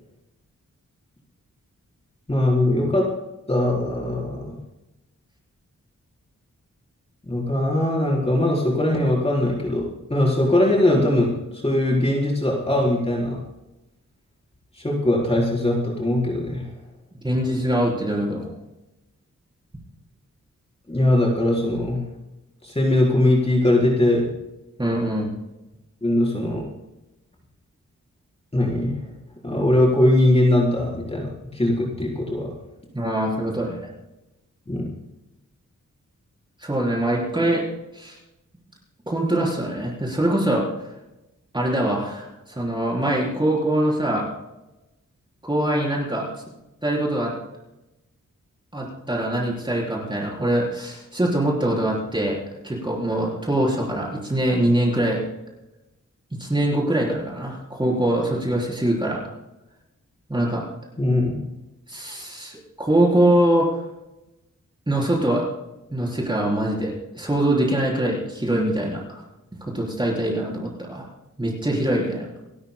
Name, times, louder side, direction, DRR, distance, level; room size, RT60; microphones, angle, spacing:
voice 1, 2.3-3.1 3.5-4.6 7.3-13.4 14.7-16.7 20.9-22.0 22.6-24.3 26.0-26.6 28.5-29.0 29.4-32.5 34.7-34.9 61.0-61.4, left 1 dB, 20° left, -4 dB, 4.3 m, -21 dB
voice 2, 17.2-18.5 24.8-25.3 32.9-33.8 36.6-37.6 37.9-38.2 39.1-40.6 41.5-44.3 45.4-46.3 46.8-47.3 48.7-52.4 52.6-55.2 56.4-59.2 60.3-60.6 61.9-63.8 64.9-65.5 65.9-69.2 69.6-71.1 71.4-72.3, right 1 dB, 15° right, -4 dB, 4.3 m, -23 dB
29.0 x 13.0 x 2.3 m, 0.95 s
wide cardioid pair, 140°, 31 cm